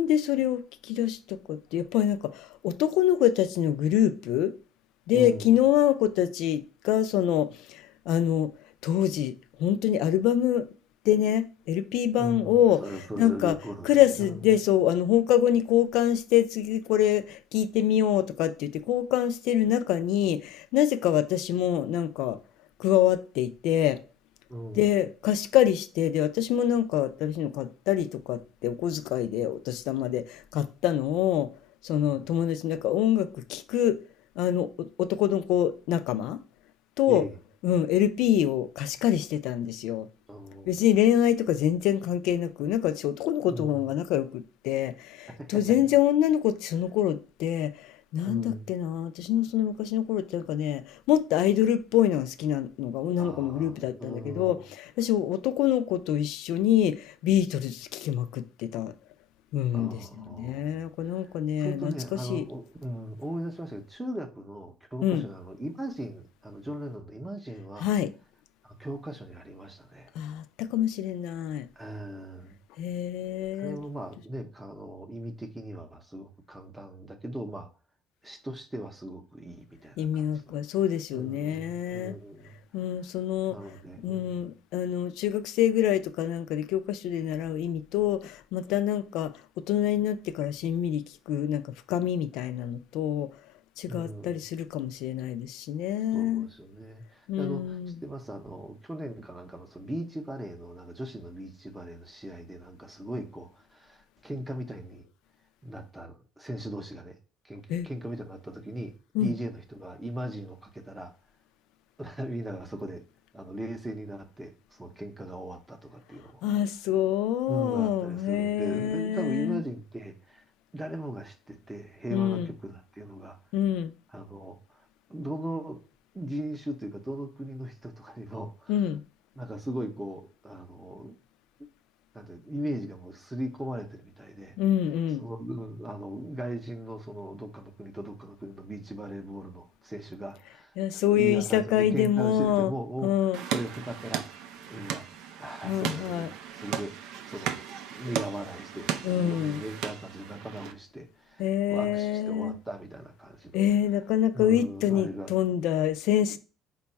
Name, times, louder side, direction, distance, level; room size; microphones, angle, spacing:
voice 1, 0.0-4.5 5.1-8.5 8.8-10.7 11.1-12.8 13.2-13.6 13.8-22.4 22.8-24.0 24.8-31.5 31.8-34.0 34.4-36.4 37.0-37.2 37.6-40.1 40.7-47.7 48.1-50.8 51.1-58.9 59.5-61.9 62.3-62.4 65.0-65.2 67.8-68.1 70.2-71.6 72.8-73.8 80.0-82.2 82.7-83.6 84.0-91.6 91.9-93.3 93.8-96.5 97.3-97.9 107.7-107.9 109.1-109.3 116.4-119.6 122.1-122.5 123.5-123.9 128.7-129.0 134.6-135.2 140.8-142.7 143.0-143.4 145.6-146.3 149.0-149.6 151.4-152.6 153.5-156.4, left 11 dB, 85° left, 0.4 m, -26 dB
voice 2, 5.1-5.5 12.2-14.5 24.5-24.8 32.1-32.3 37.1-37.3 40.3-40.8 43.5-43.9 45.4-45.8 48.2-48.7 53.2-54.6 59.7-60.8 61.1-61.3 61.6-67.9 68.6-70.1 71.8-72.6 73.6-77.7 78.2-80.6 81.1-82.5 83.5-84.4 93.9-94.4 96.1-105.0 105.6-107.2 107.4-108.9 109.2-111.1 112.0-113.0 113.3-116.4 117.5-120.4 120.7-123.4 124.1-124.8 125.1-125.8 126.1-128.7 129.4-131.2 132.1-134.6 135.2-144.3 144.7-145.1 145.4-146.3 146.6-146.9 147.3-147.6 147.9-153.6 154.3-155.3, right 1 dB, 10° right, 0.6 m, -38 dB
sound 1, 143.3-150.7, right 8 dB, 80° right, 0.5 m, -36 dB
5.3 x 2.3 x 4.1 m
cardioid pair, 170°, 0 cm